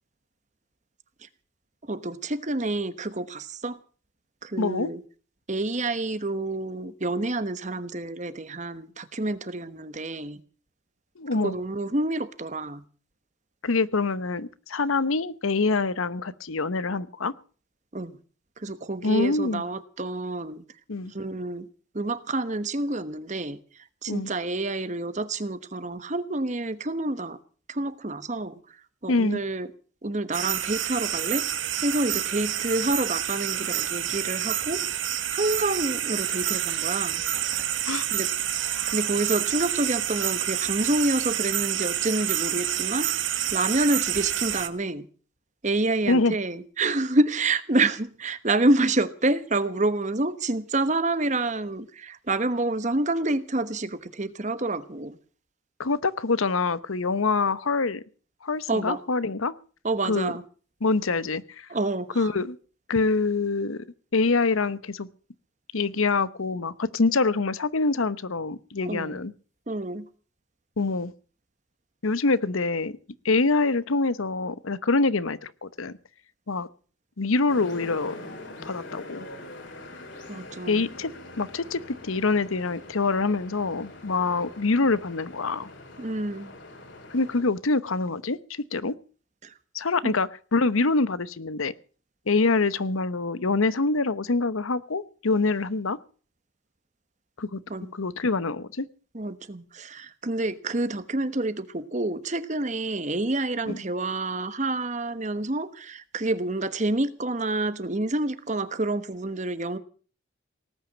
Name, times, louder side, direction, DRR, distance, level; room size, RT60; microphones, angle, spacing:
voice 1, 1.9-3.8 4.4-5.0 5.5-10.4 11.3-12.8 17.9-18.1 18.6-20.6 21.1-21.7 21.9-23.6 24.0-27.4 27.7-28.5 29.0-29.7 30.0-31.5 31.8-34.8 35.3-37.2 38.1-38.3 38.9-43.1 43.5-45.1 45.6-55.2 58.7-59.0 59.8-60.4 61.7-62.3 68.8-69.2 69.7-70.1 80.3-80.8 86.0-86.5 89.4-89.5 90.0-90.1 97.7-97.9 99.1-109.8, right 2 dB, 35° right, 13 dB, 1.1 m, -28 dB
voice 2, 4.6-4.9 11.2-11.5 13.6-17.3 19.0-19.6 20.9-21.1 24.1-24.3 29.1-29.4 37.8-38.1 46.1-46.3 55.8-58.0 58.4-59.5 60.0-60.3 60.8-61.7 62.1-62.6 62.9-63.8 64.1-65.1 65.7-69.3 70.8-71.1 72.0-73.0 73.2-76.0 76.5-76.7 77.2-78.2 78.6-79.3 80.7-81.1 81.4-85.7 87.1-88.9 89.7-91.7 92.3-96.0 97.4-97.6 97.9-98.9 103.7-103.8, left 3 dB, 85° left, 16 dB, 0.9 m, -25 dB
sound 1, 30.3-44.7, right 11 dB, 65° right, 1.5 m, -28 dB
sound 2, 77.5-87.4, left 2 dB, 60° left, 3.6 m, -43 dB
18.5 x 9.3 x 7.8 m, 0.41 s
head